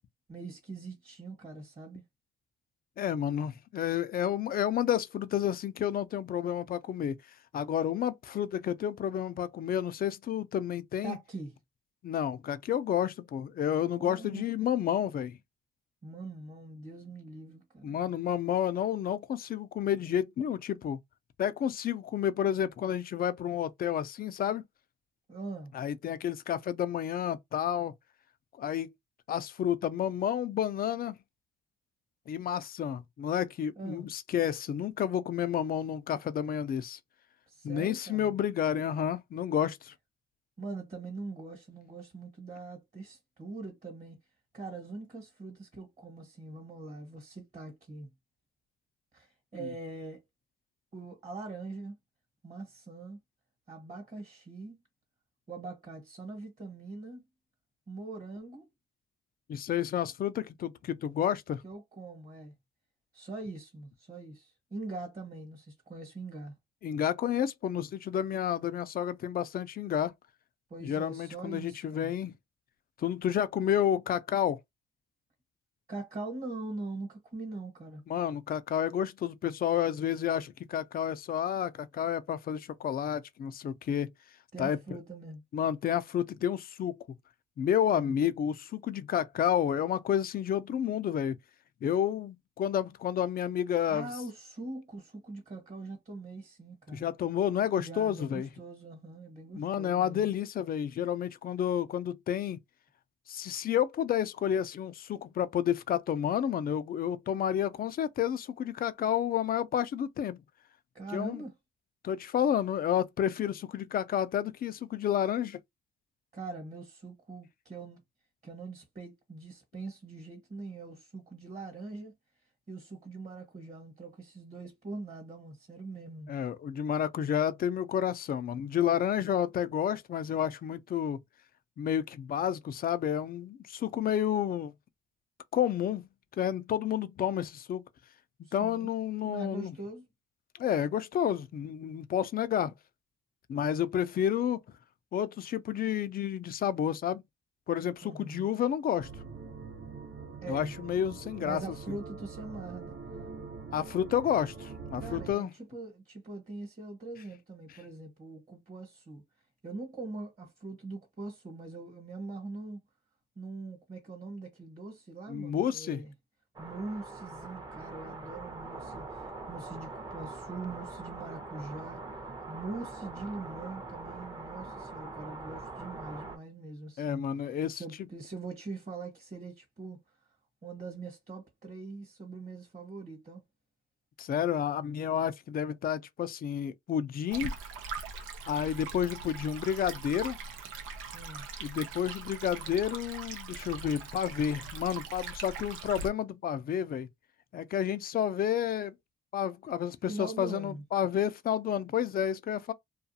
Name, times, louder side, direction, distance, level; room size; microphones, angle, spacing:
voice 1, 0.3-2.0 11.0-11.6 13.8-14.5 16.0-18.0 25.3-25.7 33.8-34.1 37.5-38.3 40.6-44.2 44.5-48.1 49.1-50.2 50.9-52.0 52.4-53.2 53.7-54.8 55.5-57.2 57.9-58.7 61.6-62.5 63.1-66.5 70.7-72.1 75.9-78.0 84.5-85.4 87.9-88.1 93.9-97.1 97.8-100.3 110.9-111.6 116.3-118.0 118.4-122.1 122.7-126.3 138.4-138.9 139.2-140.1 148.0-148.5 150.4-150.7 151.4-153.0 155.0-159.2 159.6-162.8 163.4-166.1 166.6-172.0 172.5-177.2 177.7-180.0 180.6-183.4 191.1-191.5 200.1-200.8, right 3 dB, 35° right, 1.2 m, -42 dB
voice 2, 3.0-7.1 7.5-11.2 12.0-15.4 17.8-21.0 21.4-24.6 25.7-27.9 28.6-28.9 29.3-31.2 32.3-37.0 37.6-39.9 49.6-49.7 59.5-61.6 66.8-70.1 70.8-72.3 73.0-74.6 78.1-84.1 84.6-84.8 85.5-86.9 87.6-91.4 91.8-94.1 96.9-98.5 99.5-102.6 103.3-110.4 111.1-111.4 112.0-115.6 126.3-131.2 131.8-134.7 135.5-136.0 136.4-137.8 138.5-139.7 140.6-142.7 143.5-144.6 145.1-147.2 147.7-149.1 150.5-151.6 151.9-152.0 153.7-155.5 165.3-166.0 177.0-177.8 184.2-187.5 188.5-190.4 191.6-197.1 197.5-198.9 199.3-202.7, left 10 dB, 50° left, 0.4 m, -30 dB
sound 1, 149.0-155.3, right 5 dB, 60° right, 0.9 m, -44 dB
sound 2, 166.5-176.4, right 3 dB, 20° right, 0.7 m, -43 dB
Stream, 187.3-196.1, right 4 dB, 90° right, 0.6 m, -41 dB
2.4 x 2.4 x 2.7 m
cardioid pair, 90°, 20 cm